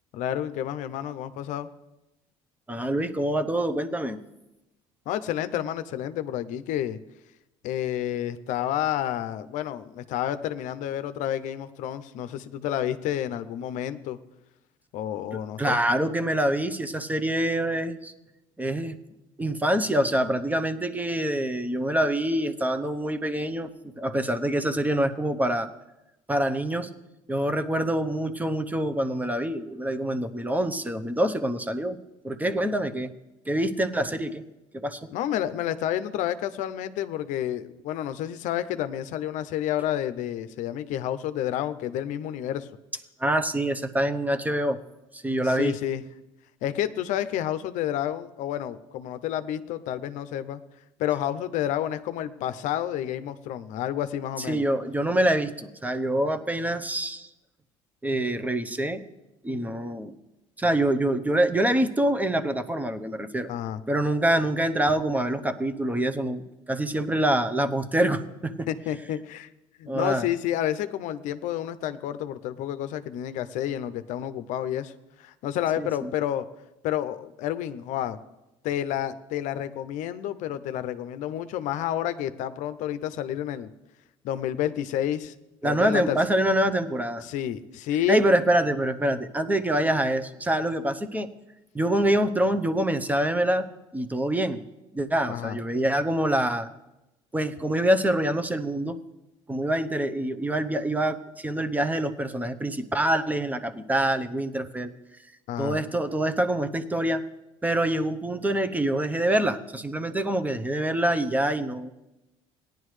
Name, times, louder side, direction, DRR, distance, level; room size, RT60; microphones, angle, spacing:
voice 1, 0.1-1.7 5.1-7.0 7.6-14.2 14.9-15.8 35.1-42.7 45.6-46.0 46.6-50.6 51.0-54.6 63.5-63.8 68.7-69.5 69.8-74.9 75.2-76.5 76.8-78.2 78.6-83.7 84.2-85.3 85.6-86.2 87.2-88.2 95.3-95.6 105.5-105.8, left 11 dB, 70° left, 13 dB, 0.6 m, -30 dB
voice 2, 2.7-4.2 15.3-18.1 18.6-19.0 19.4-25.7 26.3-26.9 27.3-32.0 32.2-33.1 33.5-34.4 34.7-35.1 43.2-44.8 45.1-45.8 54.4-57.3 58.0-59.0 59.4-60.1 60.6-63.5 63.9-68.7 69.9-70.3 75.8-76.1 85.6-87.2 88.1-91.3 91.7-93.7 93.9-94.6 94.9-96.7 97.3-99.0 99.5-104.9 105.6-107.2 107.6-111.9, right 1 dB, 10° right, 9 dB, 0.8 m, -25 dB
17.0 x 10.5 x 3.2 m, 0.95 s
supercardioid pair, 90°, 13 cm